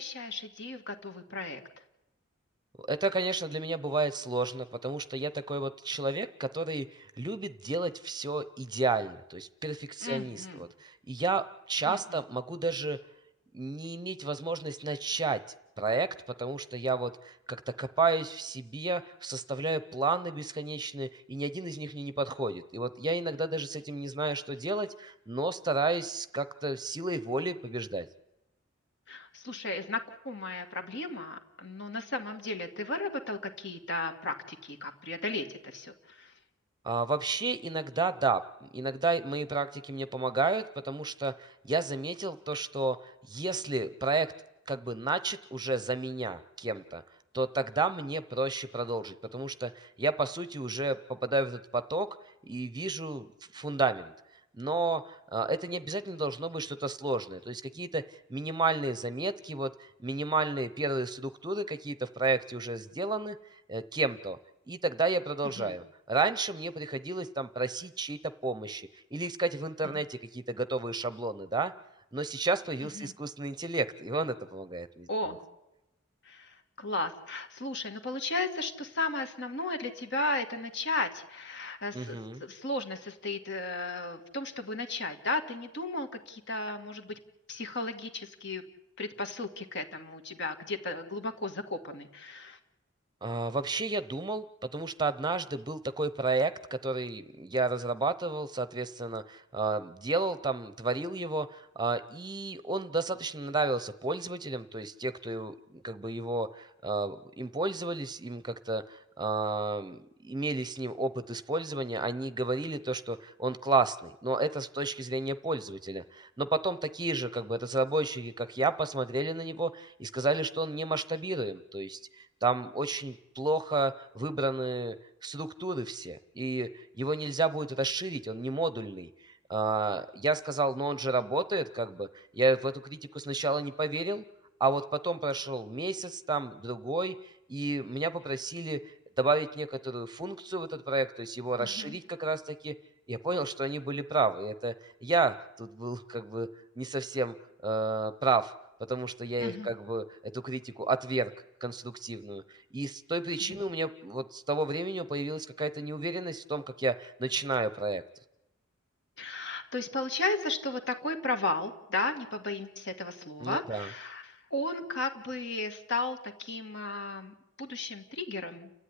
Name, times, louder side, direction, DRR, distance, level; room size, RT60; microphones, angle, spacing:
voice 1, 0.0-1.6 10.0-10.6 11.8-12.0 29.1-36.3 65.6-65.7 69.8-70.0 72.8-73.1 75.1-75.4 76.2-87.1 87.5-88.6 89.0-92.6 141.6-142.0 149.4-149.7 153.4-153.6 159.2-168.7, left 2 dB, 60° left, 7 dB, 2.3 m, -35 dB
voice 2, 2.9-13.0 13.5-15.4 15.8-16.1 16.4-28.1 36.8-44.3 44.7-47.0 47.3-52.1 52.5-53.3 53.5-54.1 54.6-58.0 58.3-63.4 63.7-64.4 64.7-68.2 68.4-71.7 72.1-75.1 81.9-82.4 93.2-105.5 105.8-124.9 125.2-134.2 134.6-142.7 143.1-146.5 146.8-147.3 147.6-148.5 148.9-151.3 151.6-158.0 163.4-163.9, right 3 dB, 20° right, 14 dB, 0.8 m, -31 dB
30.0 x 13.5 x 9.9 m, 0.91 s
head